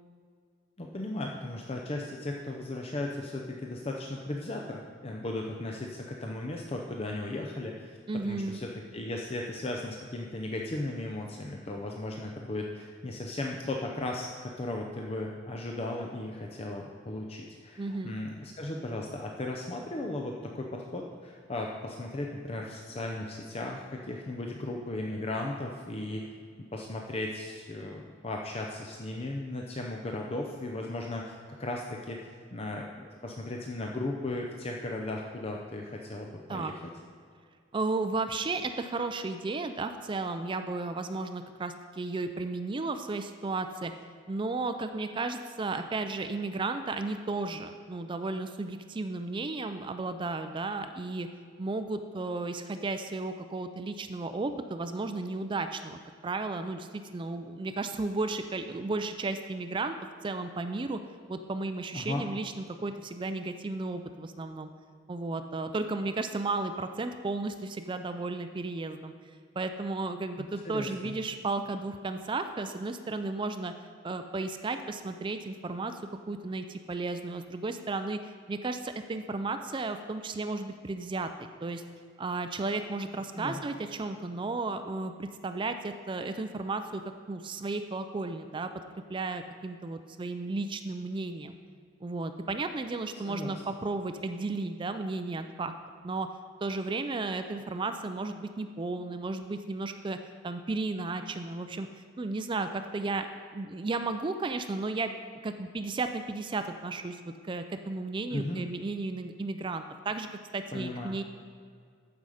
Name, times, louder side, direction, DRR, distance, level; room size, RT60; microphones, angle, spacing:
voice 1, 0.8-8.0 8.2-26.3 26.7-36.8 61.9-62.3 70.4-71.1 83.3-83.6 93.2-93.6 108.3-108.6 110.7-111.2, left 2 dB, 30° left, 0 dB, 0.6 m, -36 dB
voice 2, 8.1-8.6 17.8-18.1 36.5-36.7 37.7-43.9 44.3-51.3 51.6-59.9 60.2-61.0 61.3-64.7 65.1-69.1 69.6-73.7 74.0-76.0 76.3-78.2 78.5-81.8 82.2-87.0 87.3-88.7 89.1-91.6 92.0-95.7 96.0-96.3 96.6-100.2 100.4-103.3 103.5-105.1 105.4-110.3 110.5-111.2, right 3 dB, 25° right, 8 dB, 0.4 m, -34 dB
14.0 x 5.5 x 4.9 m, 2.1 s
head